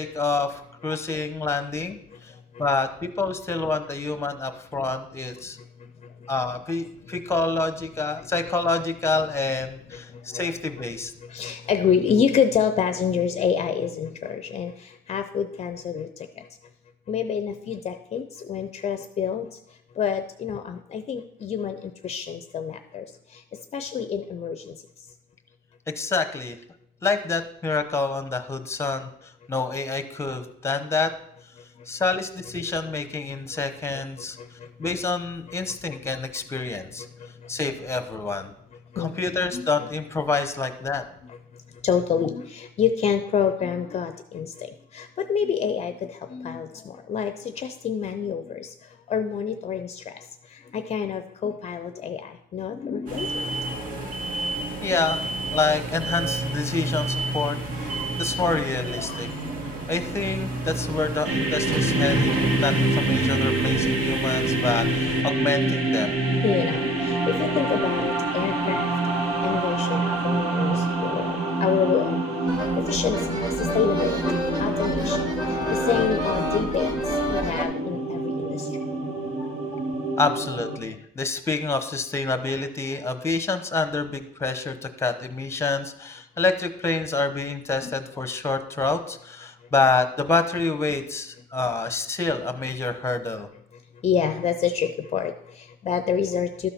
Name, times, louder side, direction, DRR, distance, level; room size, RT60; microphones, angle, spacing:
voice 1, 0.0-2.3 2.6-5.6 6.3-11.1 25.9-26.6 27.0-31.1 31.9-37.1 37.5-38.5 39.0-41.0 53.9-54.1 54.8-55.2 55.5-59.3 59.9-66.2 79.4-79.8 80.2-93.5, left 3 dB, 15° left, 8 dB, 0.9 m, -27 dB
voice 2, 11.3-16.1 17.1-19.5 20.0-23.0 23.3-23.4 23.7-24.6 34.4-34.5 38.9-39.1 39.5-39.6 41.8-48.7 49.1-50.1 50.7-53.4 58.9-59.2 66.4-72.2 72.9-74.2 74.6-76.9 77.3-78.7 87.8-87.9 94.0-96.7, left 7 dB, 40° left, 9 dB, 0.5 m, -27 dB
sound 1, 53.1-65.2, right 2 dB, 55° right, 1.8 m, -30 dB
sound 2, 61.2-80.8, right 2 dB, 80° right, 2.2 m, -26 dB
sound 3, 72.5-77.6, equal, 25° right, 2.2 m, -29 dB
12.5 x 4.1 x 5.7 m, 0.77 s
cardioid pair, 110°, 17 cm